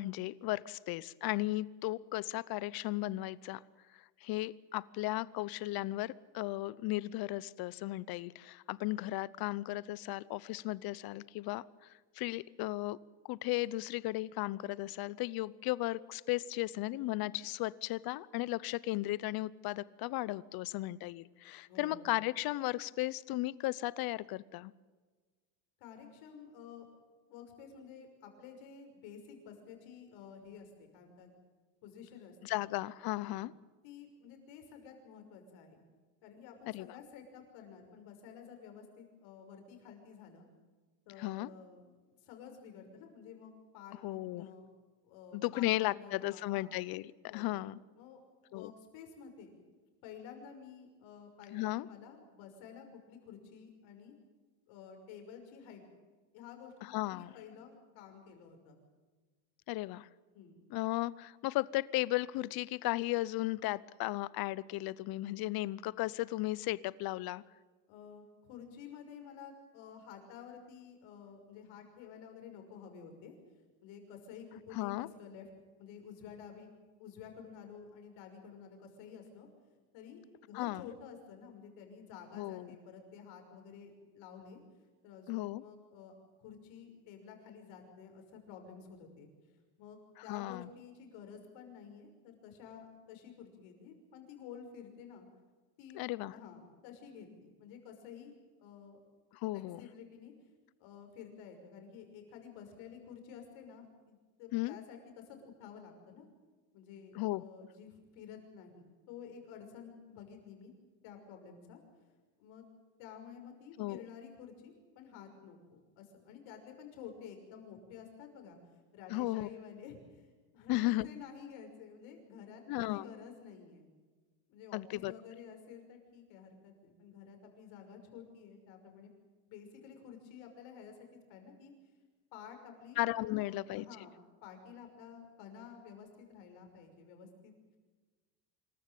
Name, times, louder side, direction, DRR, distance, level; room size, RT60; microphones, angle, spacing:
voice 1, 0.0-3.6 4.2-11.6 12.2-13.0 13.3-24.7 32.4-33.5 36.7-36.9 41.2-41.5 44.0-44.5 45.3-47.8 48.5-48.7 51.5-51.9 56.8-57.3 59.7-60.1 60.7-67.4 74.7-75.1 80.5-80.8 82.4-82.7 85.3-85.6 90.3-90.7 95.9-96.3 99.3-99.8 104.5-104.8 107.1-107.4 113.8-114.0 119.1-119.5 120.7-121.1 122.7-123.1 124.7-125.1 133.0-133.8, left 18 dB, 45° left, 20 dB, 0.8 m, -35 dB
voice 2, 21.7-22.1 25.8-26.9 27.3-31.3 31.8-32.6 33.2-33.4 33.8-35.8 36.2-40.5 41.1-44.7 45.0-46.8 47.3-47.5 48.0-48.2 48.5-49.5 50.0-54.1 54.7-55.8 56.3-58.8 60.3-60.7 67.9-73.4 73.8-75.5 75.8-76.7 77.0-79.5 79.9-84.6 85.0-86.1 86.4-89.3 89.8-95.3 95.8-96.0 96.3-98.3 98.6-99.0 99.5-100.3 100.8-105.0 105.3-106.3 106.7-110.7 111.0-111.8 112.4-112.6 113.0-118.6 118.9-123.8 124.5-129.1 129.5-130.9 131.3-131.7 132.3-133.0 133.3-134.1 134.4-137.5, left 7 dB, 65° left, 5 dB, 6.1 m, -51 dB
26.0 x 14.5 x 9.2 m, 1.3 s
supercardioid pair, 115°, 50 cm